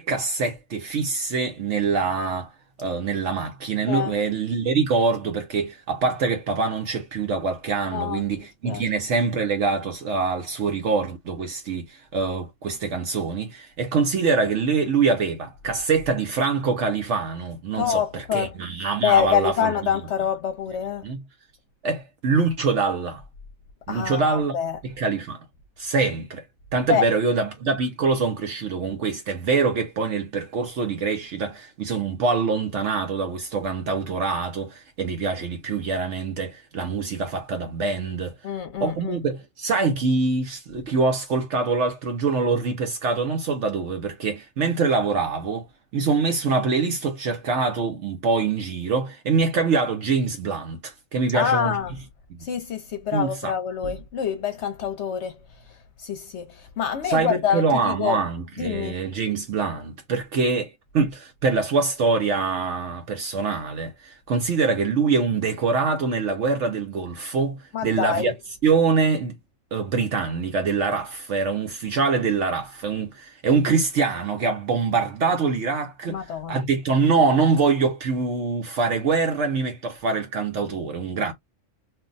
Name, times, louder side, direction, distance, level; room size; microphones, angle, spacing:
voice 1, 0.0-2.5 2.8-19.7 21.0-21.2 21.8-23.2 23.9-24.6 24.8-25.4 25.8-26.4 26.7-38.4 38.8-45.7 45.9-51.8 52.3-52.5 53.1-53.6 53.8-53.9 57.0-68.3 68.6-69.3 69.7-81.3, right 4 dB, 65° right, 1.0 m, -24 dB
voice 2, 7.9-8.2 8.6-8.8 17.7-18.5 19.0-21.1 23.9-24.8 26.9-27.1 38.4-39.2 51.3-51.9 52.4-55.4 56.0-58.2 58.6-59.0 67.7-68.3 76.1-76.7, left 8 dB, 65° left, 0.9 m, -25 dB
2.6 x 2.1 x 3.8 m
omnidirectional pair, 1.4 m